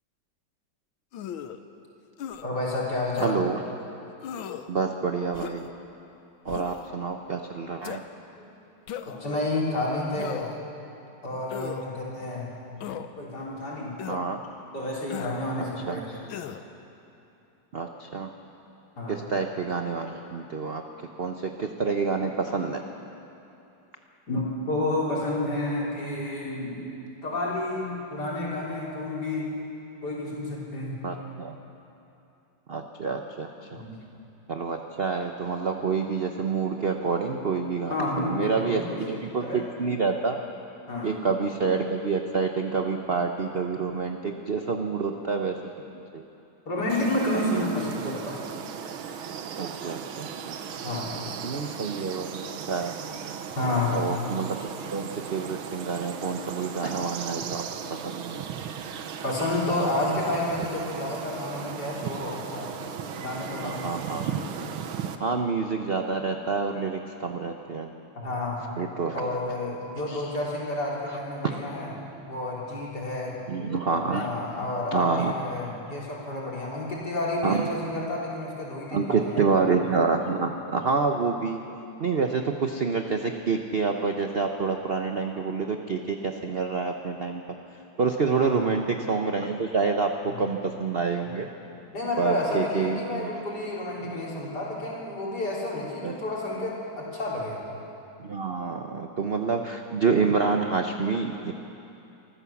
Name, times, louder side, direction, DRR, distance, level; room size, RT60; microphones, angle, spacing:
sound 1, 1.1-1.6 2.2-2.4 3.2-3.4 4.2-4.7 5.3-5.7 6.5-6.9 7.8-8.0 8.9-9.3 10.1-10.7 11.5-11.8 12.8-13.1 14.0-14.2 15.1-15.4 16.3-16.6, left 9 dB, 80° left, 1.6 m, -36 dB
voice 1, 2.4-3.4 8.4-8.5 9.0-10.5 11.2-12.5 13.2-13.9 14.7-16.2 19.0-19.3 24.3-26.9 27.2-29.5 30.0-31.0 33.7-34.0 37.9-39.6 40.9-41.1 46.7-48.4 50.8-51.2 53.6-54.1 59.2-62.7 63.1-64.0 68.1-68.7 69.1-71.9 72.3-73.4 74.0-79.5 88.4-88.7 90.3-90.4 91.9-97.6, left 1 dB, 50° left, -5 dB, 4.3 m, -30 dB
voice 2, 3.2-3.6 4.7-5.7 6.4-8.0 13.0-13.1 14.1-14.4 15.8-16.0 17.7-18.3 19.1-20.8 21.2-22.8 31.0-31.5 32.7-33.5 34.5-40.4 41.0-45.6 46.1-46.2 47.3-47.6 49.6-50.6 51.4-52.9 53.9-57.6 57.9-58.4 63.6-64.3 65.2-67.9 68.8-69.4 70.1-70.3 73.5-74.3 74.9-75.3 77.4-77.6 78.9-81.6 82.0-87.4 88.0-91.5 92.2-93.3 94.0-94.2 96.0-96.1 98.2-101.5, right 4 dB, 50° right, 4 dB, 0.7 m, -28 dB
sound 2, 46.9-65.2, right 7 dB, 85° right, 1.8 m, -36 dB
25.0 x 14.5 x 7.2 m, 2.8 s
omnidirectional pair, 2.2 m